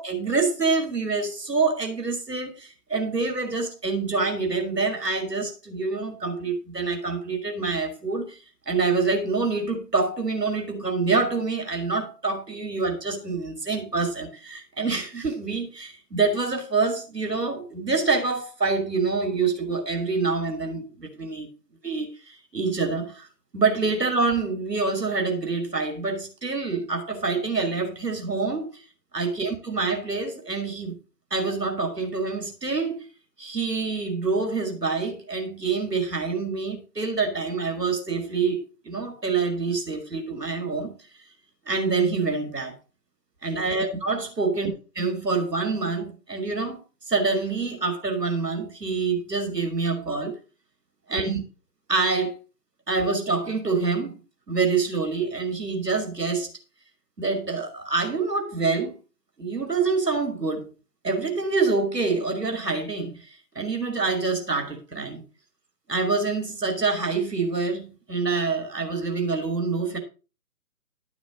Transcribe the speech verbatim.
aggressive. We were so aggressive, and they were just enjoying it. And then I just, you know, complete. Then I completed my food, and I was like, no need to talk to me, no need to come near to me. I'll not talk to you. You are just an insane person. And we, that was the first, you know, this type of fight, you know, used to go every now and then between e- we each other. But later on, we also had a great fight. But still, after fighting, I left his home. I came to my place, and he, I was not talking to him. Still, he drove his bike and came behind me till the time I was safely, you know, till I reached safely to my home. And then he went back. And I had not spoken to him for one month. And, you know, suddenly after one month, he just gave me a call, and I I was talking to him very slowly, and he just guessed that, uh, are you not well? You doesn't sound good. Everything is okay, or you're hiding. And you know, I just started crying. I was in such a high fever, and I, I was living alone, no family.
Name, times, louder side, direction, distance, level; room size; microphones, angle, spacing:
voice 1, 0.0-8.4 8.7-21.5 21.8-23.3 23.5-28.8 29.1-31.0 31.3-33.1 33.4-40.9 41.7-42.8 43.4-44.7 45.0-46.8 47.1-50.4 51.1-51.4 51.9-52.3 52.9-54.2 54.5-56.5 57.2-59.0 59.4-60.7 61.0-63.2 63.5-65.2 65.9-70.0, right 4 dB, 80° right, 2.7 m, -26 dB
11.5 x 5.3 x 5.2 m
figure-of-eight pair, 135°, 48 cm